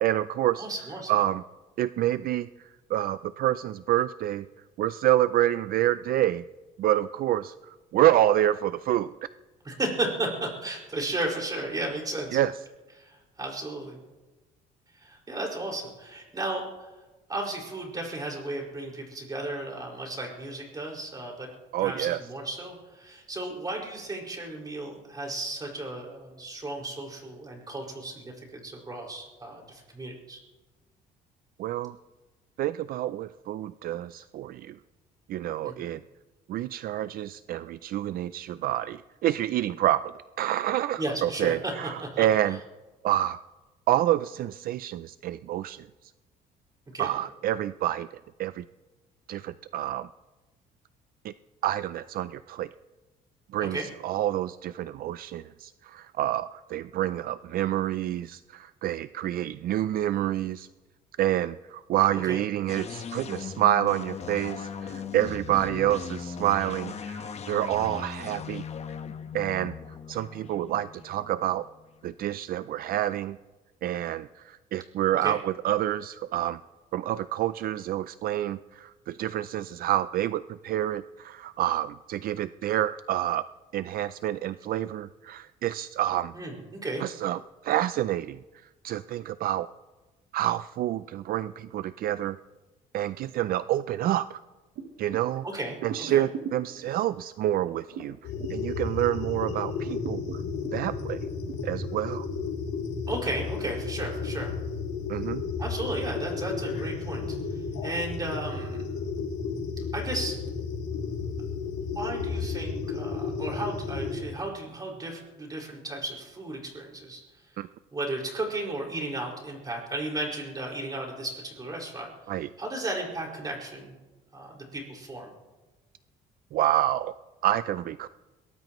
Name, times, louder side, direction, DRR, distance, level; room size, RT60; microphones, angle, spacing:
voice 1, 0.0-0.7 1.1-1.4 1.8-4.4 4.8-6.4 6.8-9.1 12.3-12.5 21.7-22.2 31.6-31.9 32.6-34.8 35.3-36.0 36.5-42.6 43.0-43.4 43.9-46.1 47.0-48.1 48.4-48.6 49.3-50.1 51.2-51.3 51.6-52.7 53.5-60.7 61.2-68.6 69.3-69.7 70.1-71.7 72.0-73.4 73.8-76.6 76.9-83.5 83.7-86.3 87.0-88.4 88.8-89.7 90.3-92.4 92.9-94.4 95.0-95.4 95.8-98.2 98.5-100.4 100.7-101.3 101.6-102.3 105.1-105.4 117.6-117.7 122.3-122.5 126.5-127.1 127.4-128.1, right 13 dB, 60° right, 15 dB, 0.4 m, -28 dB
voice 2, 0.6-1.1 9.6-12.4 13.0-14.0 15.0-16.9 17.3-21.5 21.8-30.4 41.0-41.7 42.0-42.6 46.9-47.1 53.7-53.9 62.2-62.4 75.2-75.4 86.3-87.0 95.4-96.2 103.1-104.5 105.6-107.4 107.8-108.9 109.9-110.4 111.9-117.2 117.9-122.1 122.6-123.9 124.3-125.3, right 2 dB, 20° right, 0 dB, 5.4 m, -34 dB
sound 1, 62.7-72.1, left 6 dB, 40° left, 1.3 m, -38 dB
sound 2, 94.8-99.4 99.7-101.6, right 6 dB, 85° right, 1.2 m, -42 dB
sound 3, 98.2-114.2, left 5 dB, 85° left, 2.9 m, -33 dB
22.5 x 18.0 x 3.1 m, 1.2 s
cardioid pair, 110°, 17 cm